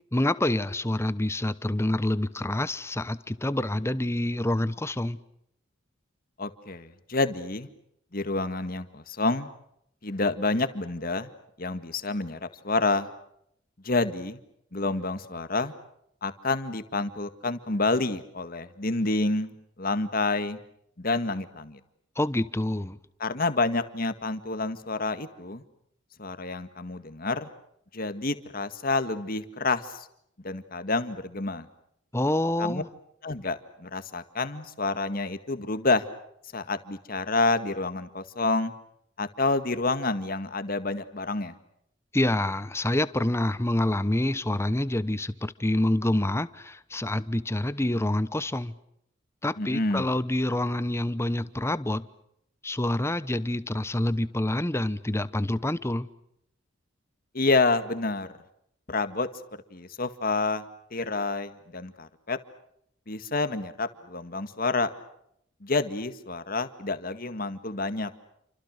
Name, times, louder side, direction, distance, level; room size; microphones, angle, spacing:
voice 1, 0.1-5.2 22.2-23.0 32.1-32.9 42.1-48.7 49.4-52.1 52.6-56.1, left 1 dB, 15° left, 1.0 m, -27 dB
voice 2, 6.4-7.7 8.1-9.5 10.0-11.3 11.6-13.1 13.8-14.4 14.7-15.7 16.2-19.5 19.8-20.6 21.0-21.8 23.2-25.6 26.2-27.5 27.9-30.1 30.4-31.7 32.6-32.8 33.2-36.0 36.5-38.7 39.2-41.6 49.6-50.1 57.3-58.3 58.9-59.3 59.7-62.4 63.1-64.9 65.6-68.1, left 3 dB, 50° left, 1.9 m, -28 dB
29.5 x 26.0 x 6.6 m
head